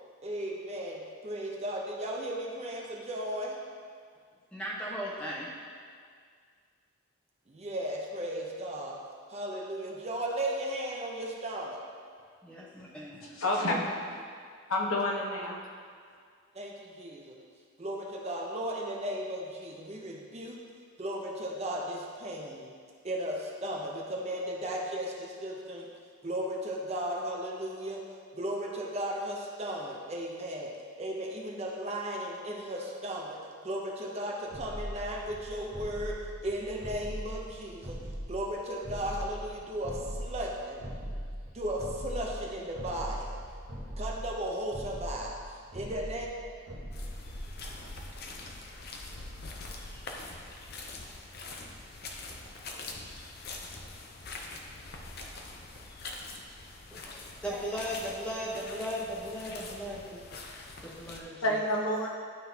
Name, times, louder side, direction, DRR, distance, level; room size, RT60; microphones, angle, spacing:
voice 1, 0.2-3.6 7.5-9.0 9.3-11.8 16.5-17.4 17.8-20.6 21.0-22.7 23.0-25.9 26.2-28.0 28.3-30.7 31.0-33.4 33.6-38.0 38.3-40.8 41.5-43.4 44.0-45.4 45.7-46.3, right 1 dB, 30° right, -1 dB, 0.7 m, -35 dB
voice 2, 4.5-5.5 12.4-13.2 56.9-57.1 57.4-60.2 60.8-61.8, equal, 5° left, -6 dB, 1.0 m, -37 dB
voice 3, 13.2-14.1 14.7-15.6 61.4-62.1, left 1 dB, 90° left, -2 dB, 1.0 m, -29 dB
sound 1, 34.5-47.6, equal, 70° right, 1.4 m, -41 dB
sound 2, 46.9-61.2, left 2 dB, 50° left, 0.6 m, -44 dB
11.5 x 3.8 x 2.8 m, 2.1 s
head